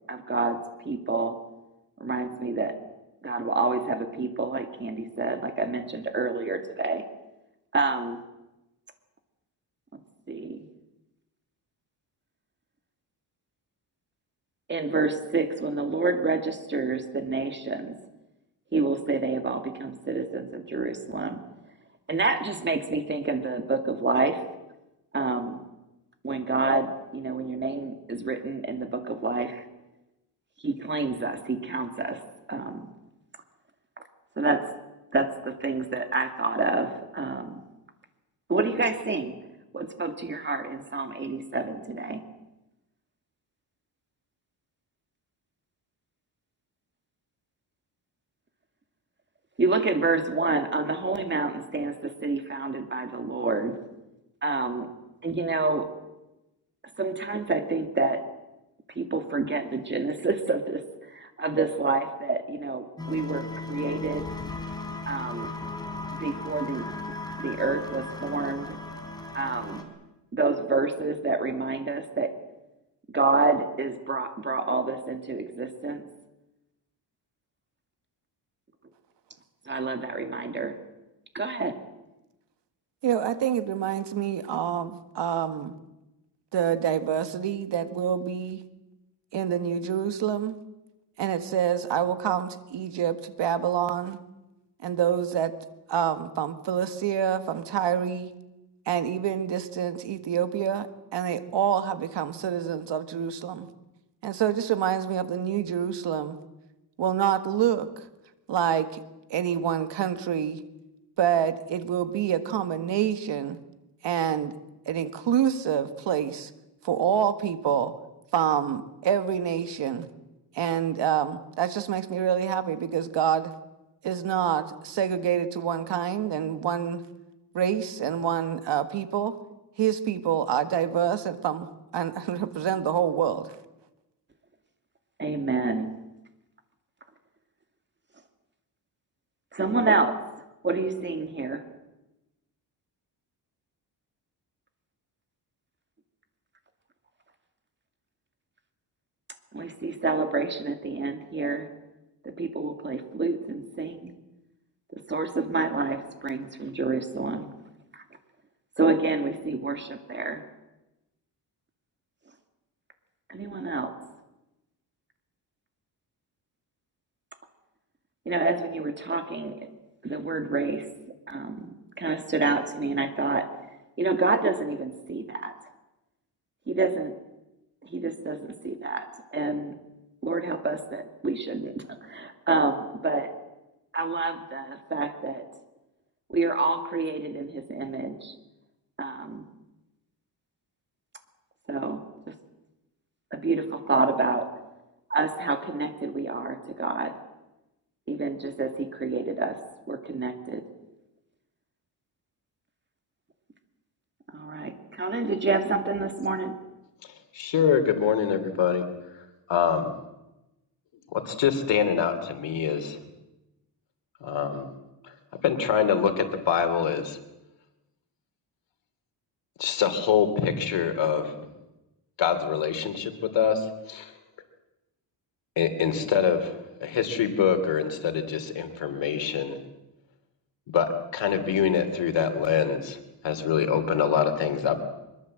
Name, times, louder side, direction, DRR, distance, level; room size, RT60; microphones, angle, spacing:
voice 1, 0.1-1.4 2.0-2.8 3.2-7.0 7.7-8.2 10.3-10.7 14.7-17.9 18.7-21.4 22.1-24.4 25.1-25.6 26.2-29.6 30.6-32.9 34.4-34.7 35.1-37.6 38.5-39.4 39.7-42.2 49.6-53.7 54.4-54.9 55.2-55.9 57.0-58.2 59.0-64.3 65.1-65.5 66.2-66.8 67.4-68.8 69.3-69.9 70.3-72.3 73.1-76.1 79.7-80.8 81.3-81.8 135.2-135.9 139.5-140.2 140.6-141.6 149.5-151.7 152.2-154.1 154.9-157.5 157.9-158.0 158.8-160.4 163.3-163.9 168.3-169.7 170.0-170.9 171.3-171.7 172.0-173.5 174.0-175.6 176.7-177.1 177.8-179.7 180.2-183.3 183.9-185.4 186.3-188.4 189.0-189.4 191.7-192.0 192.3-192.4 193.3-194.5 195.1-197.2 198.1-199.6 199.9-200.6 204.3-206.5, right 3 dB, 25° right, 7 dB, 2.4 m, -28 dB
sound 1, 63.0-69.8, left 3 dB, 10° left, 3.5 m, -36 dB
voice 2, 83.0-85.7 86.5-88.6 89.3-90.6 91.2-94.2 94.8-95.6 95.9-98.3 98.9-103.7 104.2-106.4 107.0-108.0 108.5-109.0 109.3-110.6 111.2-113.6 114.0-114.5 114.9-116.5 116.8-118.0 118.3-120.1 120.5-123.5 124.0-127.0 127.5-129.4 129.8-133.5, right 9 dB, 75° right, 11 dB, 1.7 m, -27 dB
voice 3, 207.3-208.8 209.1-209.2 209.5-209.9 211.1-213.0 214.2-214.7 215.0-215.1 215.4-217.2 219.6-221.3 222.2-224.1 225.6-229.6 230.7-233.0 233.2-234.8, left 8 dB, 80° left, 9 dB, 3.1 m, -25 dB
24.0 x 22.0 x 7.8 m, 0.96 s
cardioid pair, 135°, 43 cm